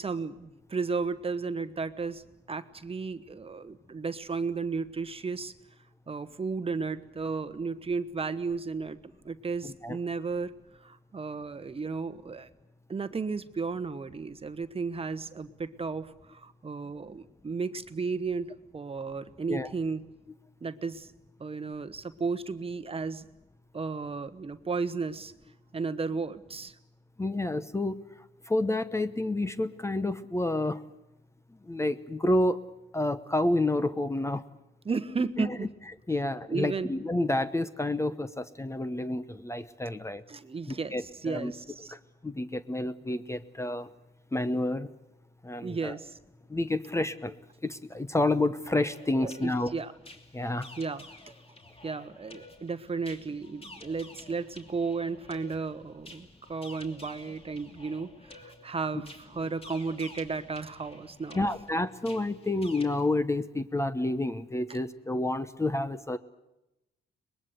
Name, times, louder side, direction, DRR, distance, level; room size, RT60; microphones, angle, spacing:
voice 1, 0.0-5.5 6.1-10.5 10.8-12.5 12.9-20.0 20.6-21.1 21.4-23.3 23.7-25.3 25.7-26.7 34.8-35.7 36.5-36.9 37.9-38.0 40.3-41.9 45.6-46.2 49.2-49.9 50.8-51.0 51.8-61.4 64.7-64.8, right 4 dB, 30° right, 12 dB, 1.2 m, -34 dB
voice 2, 27.2-28.0 28.5-30.8 31.7-32.6 32.9-34.4 35.4-35.6 36.1-40.2 40.7-41.5 42.2-43.9 44.3-44.9 45.4-46.0 46.5-47.3 47.6-49.7 50.3-50.7 61.3-66.2, left 2 dB, 15° left, 13 dB, 0.9 m, -29 dB
sound 1, 48.6-63.0, left 2 dB, 30° left, 2.9 m, -51 dB
23.5 x 20.5 x 8.0 m, 0.92 s
cardioid pair, 90°, 20 cm